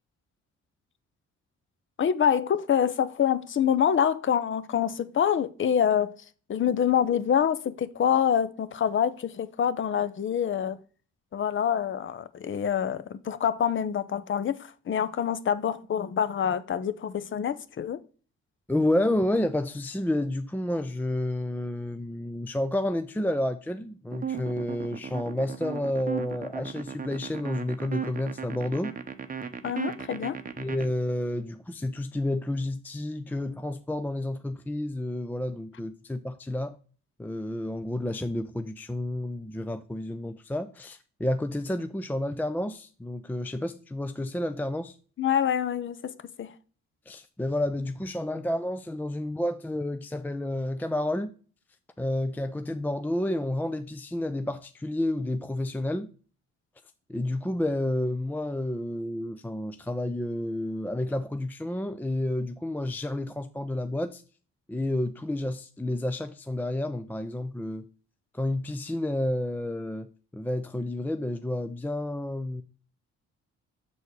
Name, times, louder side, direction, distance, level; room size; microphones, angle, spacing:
voice 1, 2.0-6.1 6.5-10.8 11.3-18.0 29.6-30.4 45.2-46.5, left 8 dB, 40° left, 0.7 m, -26 dB
voice 2, 18.7-29.0 30.6-36.8 37.2-45.0 47.1-51.3 52.0-56.1 57.1-64.2 64.7-67.9 68.3-70.1 70.3-72.6, left 1 dB, 5° left, 0.4 m, -30 dB
sound 1, 24.1-30.8, right 7 dB, 30° right, 0.8 m, -35 dB
6.9 x 4.2 x 4.7 m
cardioid pair, 90°, 30 cm